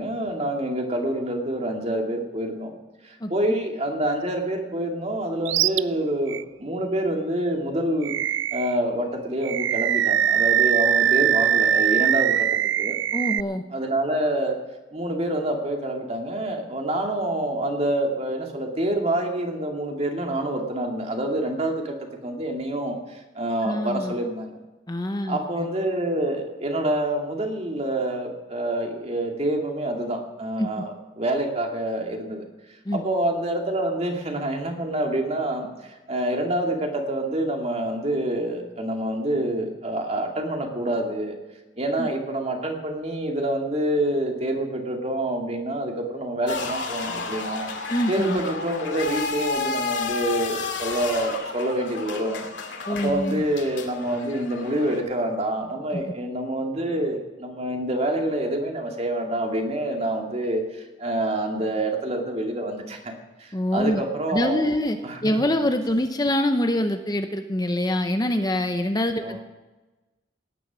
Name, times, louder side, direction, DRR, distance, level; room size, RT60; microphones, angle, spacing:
voice 1, 0.0-2.7 3.0-8.1 8.5-12.5 12.8-13.0 13.7-14.6 14.9-21.9 22.2-24.6 25.2-41.4 41.8-47.7 48.1-52.4 52.9-63.1 63.4-64.7 65.0-65.3 69.2-69.4, right 1 dB, 35° right, 2 dB, 2.5 m, -27 dB
Animal, 5.5-5.8 6.3-6.4 8.0-8.8 9.4-13.4, right 10 dB, 80° right, 0.4 m, -21 dB
voice 2, 13.1-13.6 23.6-24.1 24.9-25.4 30.6-30.8 32.9-33.0 42.0-42.1 47.9-48.4 52.9-53.4 55.9-56.0 63.5-64.0 64.3-65.0 65.2-69.4, left 1 dB, 20° left, 6 dB, 0.8 m, -25 dB
sound 1, 46.5-55.0, left 4 dB, 80° left, 2.6 m, -31 dB
18.0 x 10.0 x 6.2 m, 1.1 s
head